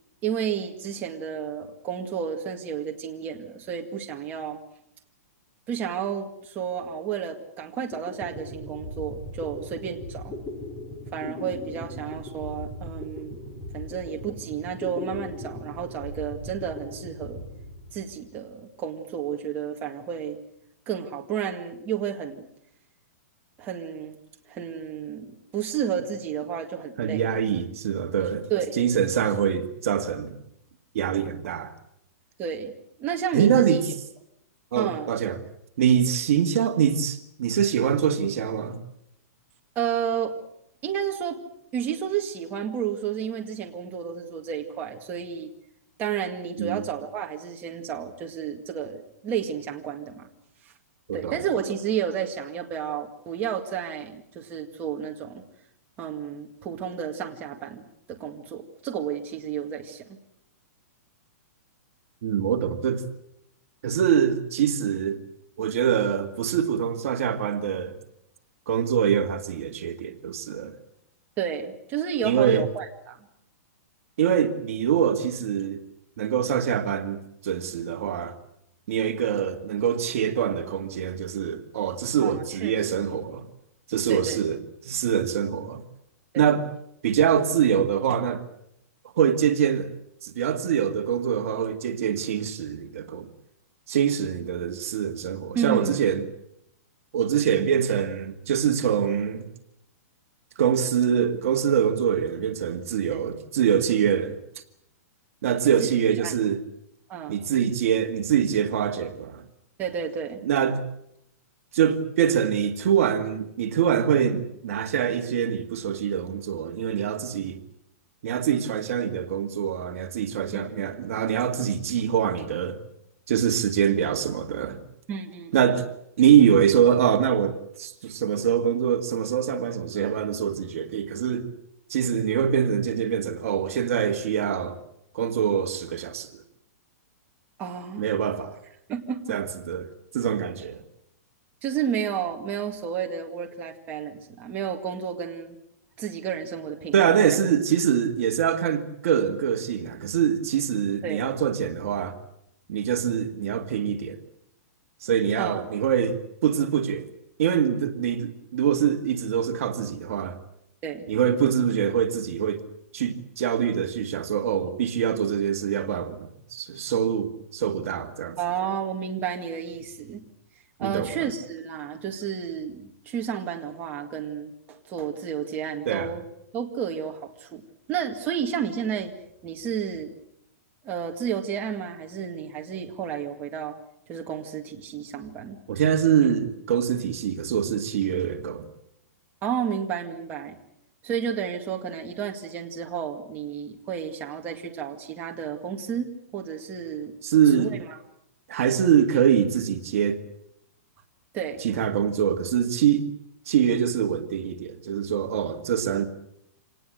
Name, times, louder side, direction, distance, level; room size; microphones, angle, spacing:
voice 1, 0.2-4.6 5.7-10.3 11.1-13.4 13.7-17.4 17.9-20.4 20.9-22.5 23.6-24.2 24.5-27.4 28.5-28.8 32.4-32.7 33.0-33.8 34.8-35.1 39.8-40.4 40.8-41.4 41.7-45.5 46.0-50.3 51.1-55.4 56.0-60.1 71.4-73.2 82.2-82.7 84.1-84.4 86.3-86.5 95.6-96.1 103.1-103.2 105.8-105.9 106.2-106.3 107.1-107.4 109.8-110.4 120.5-120.8 125.1-125.6 137.6-138.1 138.9-139.4 141.6-145.6 146.0-147.0 151.0-151.2 155.4-155.6 160.8-161.1 168.4-170.2 170.8-176.3 176.5-177.6 177.9-179.1 179.4-180.1 180.8-183.8 184.1-185.6 189.4-190.6 191.0-197.1 197.5-198.0 201.3-201.6, right 8 dB, 20° right, 2.1 m, -31 dB
sound 1, 7.6-7.7 7.9-18.4, left 1 dB, 15° left, 6.0 m, -38 dB
voice 2, 27.0-28.5 28.7-30.4 30.9-31.7 33.3-33.9 34.7-35.4 35.8-38.8 46.6-46.8 51.1-51.4 62.2-63.1 63.8-65.2 65.6-68.0 68.7-70.7 72.2-72.7 74.2-75.8 76.2-78.3 78.9-83.5 83.9-84.6 84.8-85.8 86.4-86.7 87.0-88.4 89.2-89.9 90.2-93.3 93.9-96.2 97.1-99.4 100.6-104.4 105.4-106.6 107.3-109.4 110.4-110.9 111.7-117.6 118.2-122.8 123.3-124.8 125.5-125.9 126.2-131.5 131.9-134.8 135.1-136.4 138.0-138.6 139.3-139.9 140.1-140.8 146.9-152.2 152.7-154.2 155.0-156.2 156.4-157.1 157.4-160.4 161.1-162.6 162.9-168.4 170.8-171.1 175.9-176.2 185.7-188.7 197.2-197.7 198.5-200.2 201.6-203.1 203.5-206.1, right 8 dB, 55° right, 2.0 m, -24 dB
26.5 x 19.0 x 7.9 m
hypercardioid pair, 165°, 9 cm